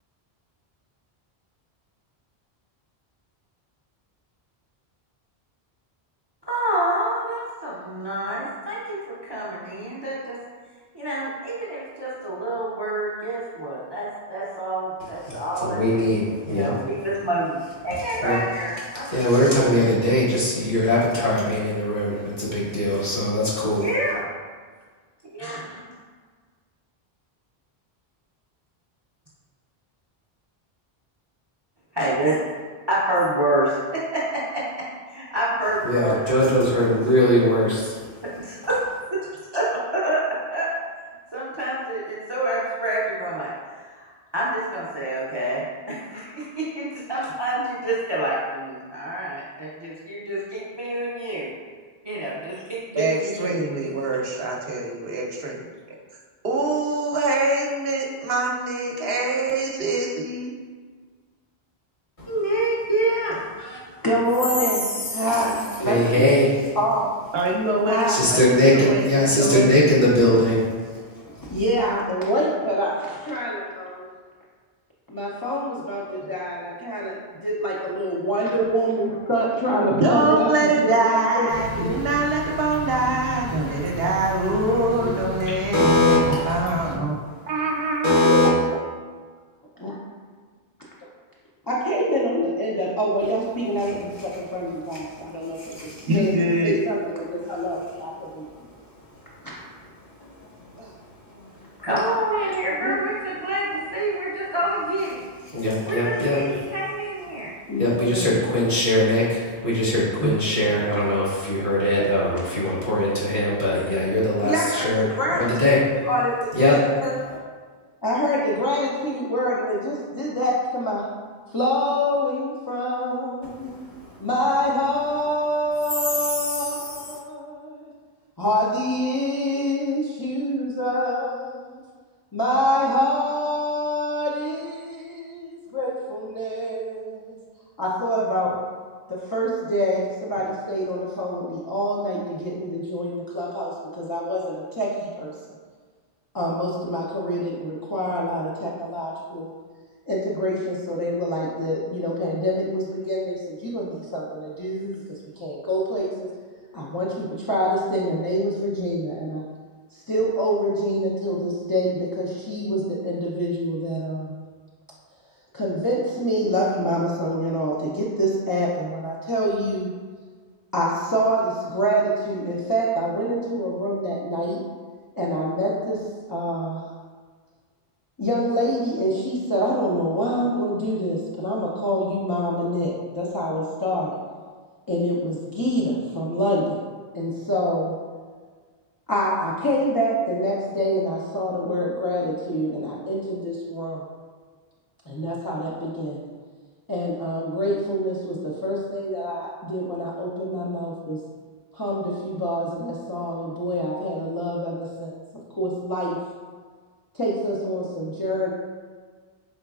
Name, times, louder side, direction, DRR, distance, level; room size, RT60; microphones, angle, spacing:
voice 1, 6.5-10.4 10.9-16.1 16.5-17.6 17.8-19.4 23.8-24.3 25.4-25.6 31.9-32.4 32.9-34.2 34.5-34.6 35.1-36.2 38.2-38.8 39.1-39.2 39.5-40.2 40.5-40.7 41.3-51.5 52.0-53.6 62.3-63.8 101.8-105.2 105.9-107.5, right 1 dB, 35° right, -6 dB, 0.5 m, -27 dB
voice 2, 15.3-16.8 18.2-18.4 19.0-23.9 35.8-38.0 64.9-65.4 65.8-66.7 68.1-71.6 85.7-86.2 88.0-88.5 95.1-96.1 100.2-100.3 105.5-106.4 107.8-115.0 115.3-115.8 116.5-116.8 123.8-124.0 126.2-126.9, left 1 dB, 55° left, -8 dB, 1.4 m, -21 dB
voice 3, 52.9-55.7 56.4-60.5 67.3-68.0 68.3-69.7 79.9-87.2 87.5-88.3 96.1-96.7, right 2 dB, 75° right, 0 dB, 0.8 m, -24 dB
voice 4, 64.0-66.3 66.8-67.1 67.9-68.3 71.5-74.1 75.1-80.5 80.8-80.9 81.3-81.5 81.7-82.1 84.9-85.1 88.2-88.4 89.8-89.9 91.7-96.3 96.6-98.5 99.4-99.5 100.8-100.9 102.8-103.0 107.7-108.3 110.2-110.3 112.0-112.1 114.4-115.5 116.0-117.2 118.0-121.0 121.5-123.8 124.2-127.9 128.4-131.8 132.3-137.4 137.8-138.6 139.1-145.5 146.3-149.5 150.1-156.3 156.7-159.4 159.9-164.4 165.5-169.9 170.7-174.6 175.2-176.0 176.3-176.8 178.2-184.2 184.9-186.8 187.1-187.9 189.1-194.0 195.1-196.2 196.9-201.2 201.7-205.1 205.6-206.2 207.1-208.5, equal, 35° left, -6 dB, 0.3 m, -26 dB
sound 1, 81.5-86.9, equal, 75° left, 1.1 m, -33 dB
3.9 x 3.8 x 2.3 m, 1.6 s
omnidirectional pair, 1.0 m